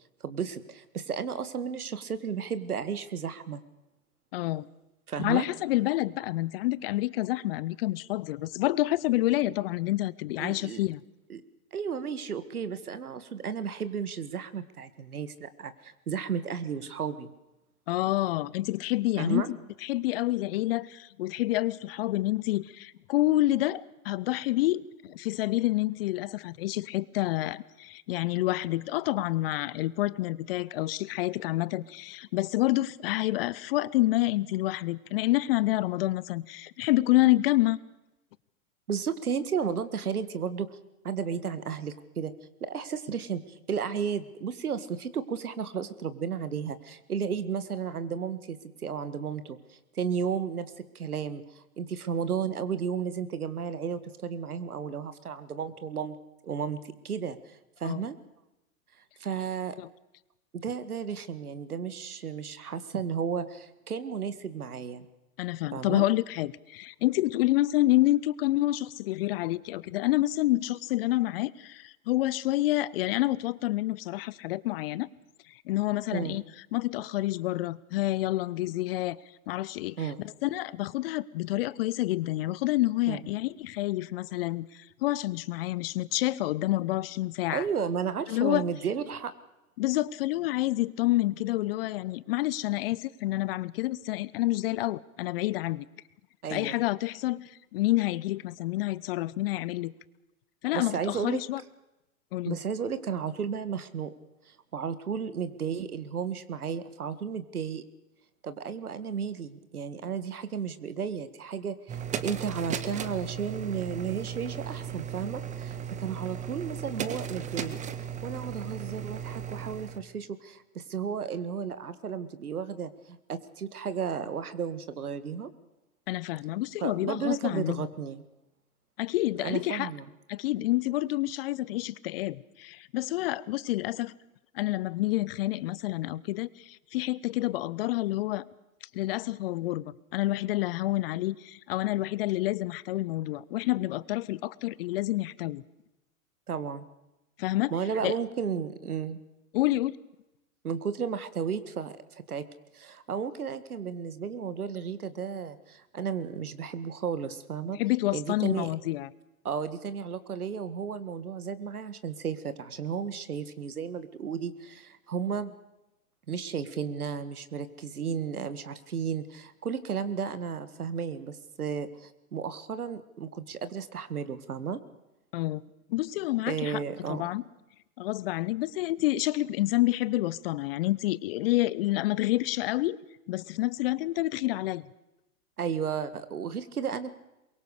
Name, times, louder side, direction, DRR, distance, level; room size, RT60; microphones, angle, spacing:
voice 1, 0.2-3.6 5.1-5.5 10.4-10.8 11.3-11.4 11.7-17.3 19.2-19.5 38.9-40.8 41.0-42.3 42.6-50.7 51.0-56.2 56.4-58.2 59.2-59.8 60.5-65.1 65.7-66.1 76.1-76.4 80.0-80.2 83.1-83.2 87.5-89.3 96.4-96.8 100.7-101.4 102.5-104.1 104.5-107.8 108.4-117.8 118.2-125.5 126.8-128.2 129.4-130.1 146.5-146.9 147.7-149.2 150.6-152.4 152.7-157.8 158.1-158.7 159.4-165.6 166.3-174.8 176.5-177.3 185.6-187.1, right 7 dB, 80° right, 13 dB, 1.9 m, -33 dB
voice 2, 4.3-4.7 5.2-11.0 17.9-19.4 19.8-37.8 57.8-58.0 65.4-75.1 75.7-76.4 76.7-79.2 79.5-80.1 80.4-84.7 85.0-87.6 88.3-88.6 89.8-95.8 96.5-99.9 100.6-101.6 102.3-102.6 126.1-127.9 129.0-129.9 130.3-134.1 134.5-138.4 138.9-145.6 147.4-147.7 148.0-148.1 149.5-150.0 157.8-159.1 175.3-175.6 175.9-176.8 177.1-177.4 178.0-183.0 183.3-184.8, left 17 dB, 40° left, 20 dB, 0.8 m, -28 dB
sound 1, 111.9-120.0, right 8 dB, 15° right, 1.1 m, -36 dB
23.0 x 22.5 x 6.6 m, 0.94 s
hypercardioid pair, 115°, 44 cm